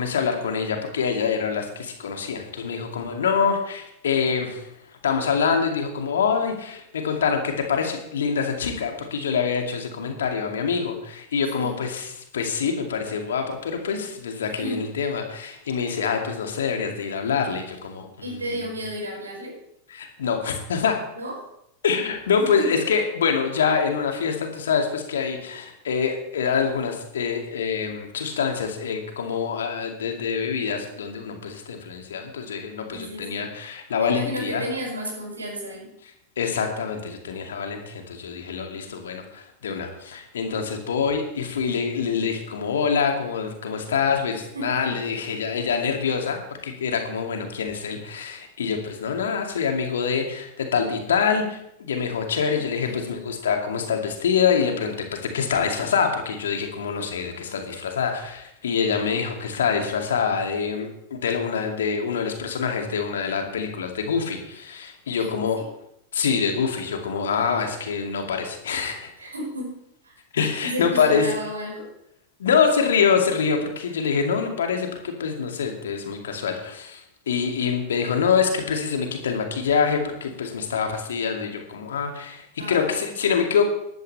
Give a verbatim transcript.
Comencé a hablar con ella porque ella era la que sí conocía. Entonces me dijo como, no, eh, estábamos hablando y dijo como, ay, me contaron que te parece linda esa chica, porque yo le había hecho ese comentario a mi amigo. Y yo como, pues, pues sí, me parece guapa, pero pues, desde aquí viene el tema. Y me dice, ay, pues no sé, deberías de ir a hablarle. Y yo como... ¿Y te dio miedo ir a hablarle? No. ¿No? No, pues es que, bueno, ya en una fiesta, tú sabes, pues que hay... Eh, algunas eh, eh, sustancias eh, como uh, de, de bebidas donde uno pues está influenciado. Entonces yo dije, no, pues yo tenía la valentía. Tenías más confianza ahí. Exactamente, yo tenía la valentía, entonces yo dije, lo, listo, bueno, de una. Entonces voy y fui, le, le, le dije como, hola, ¿cómo, cómo estás? Pues nada, le dije, ella, ella nerviosa, porque era como, bueno, ¿quién es él? Y yo pues, no, nada, soy amigo de, de tal y tal. Y me dijo, chévere, yo le dije, pues me gusta cómo estás vestida, y le pregunté, pues, de qué estaba disfrazada, porque yo dije, como no sé de qué estás disfrazada. Y ella me dijo que estaba disfrazada de, de, una, de uno de los personajes de una de las películas de Goofy. Y yo como, sí, de Goofy, yo como, ah, es que no parece. No parece. No, se rió, se rió, porque yo le dije, no, no parece, porque pues, no sé, es muy casual. Y, y me dijo, no, es que preciso me quita el maquillaje porque pues me estaba fastidiando. Y yo como, ah, y creo que si, si no me equivoco,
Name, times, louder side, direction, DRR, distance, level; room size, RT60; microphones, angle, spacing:
voice 1, 0.0-4.7 5.0-18.6 19.9-21.0 21.8-34.7 36.4-65.6 66.1-69.1 70.3-71.2 72.4-83.6, left 6 dB, 65° left, 3 dB, 2.2 m, -25 dB
voice 2, 18.2-19.6 21.2-21.5 22.4-22.7 32.9-33.5 33.9-35.9 44.5-44.7 52.5-53.2 65.1-65.6 69.2-69.8 70.0-70.1 70.6-71.9 82.6-83.1, right 1 dB, 80° right, -1 dB, 4.9 m, -33 dB
14.5 x 12.0 x 3.2 m, 0.76 s
figure-of-eight pair, 90°, 0 cm